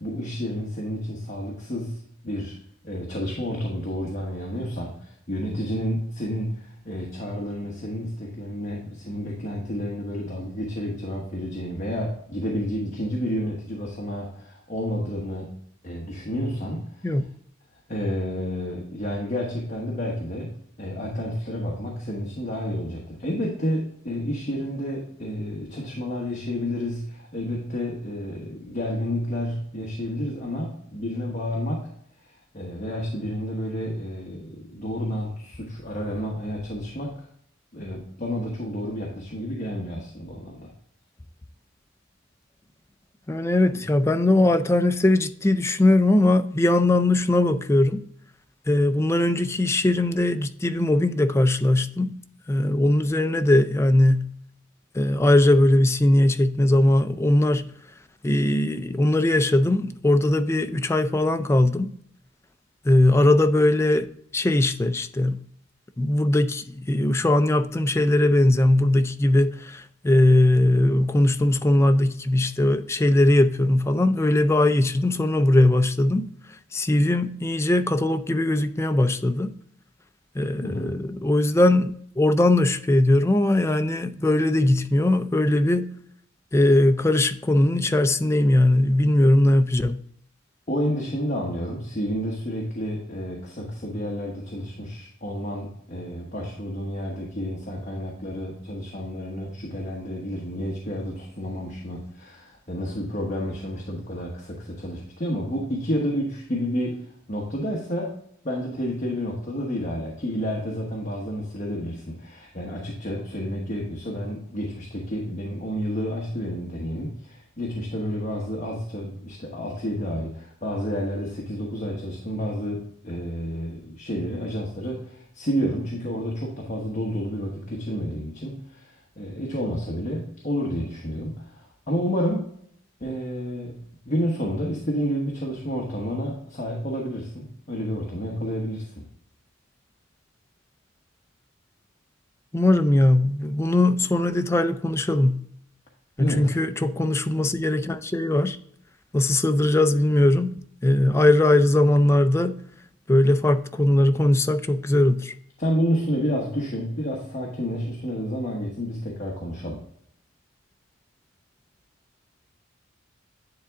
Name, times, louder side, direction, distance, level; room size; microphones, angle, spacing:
voice 1, 0.0-2.5 2.8-15.5 15.8-17.1 17.9-31.9 32.5-37.3 37.7-40.7 43.7-43.8 44.4-44.5 80.6-81.0 90.7-108.2 108.4-132.5 133.0-139.1 146.2-146.6 155.6-159.8, equal, 35° left, 1.1 m, -30 dB
voice 2, 43.3-48.1 48.7-52.2 52.5-54.3 54.9-57.7 58.2-61.9 62.9-64.1 64.3-65.4 66.0-76.3 76.7-79.6 80.4-85.9 86.5-90.0 142.5-145.4 146.2-148.6 149.1-150.5 150.8-152.6 153.1-155.3, left 1 dB, 15° left, 0.3 m, -20 dB
10.0 x 3.6 x 3.5 m
head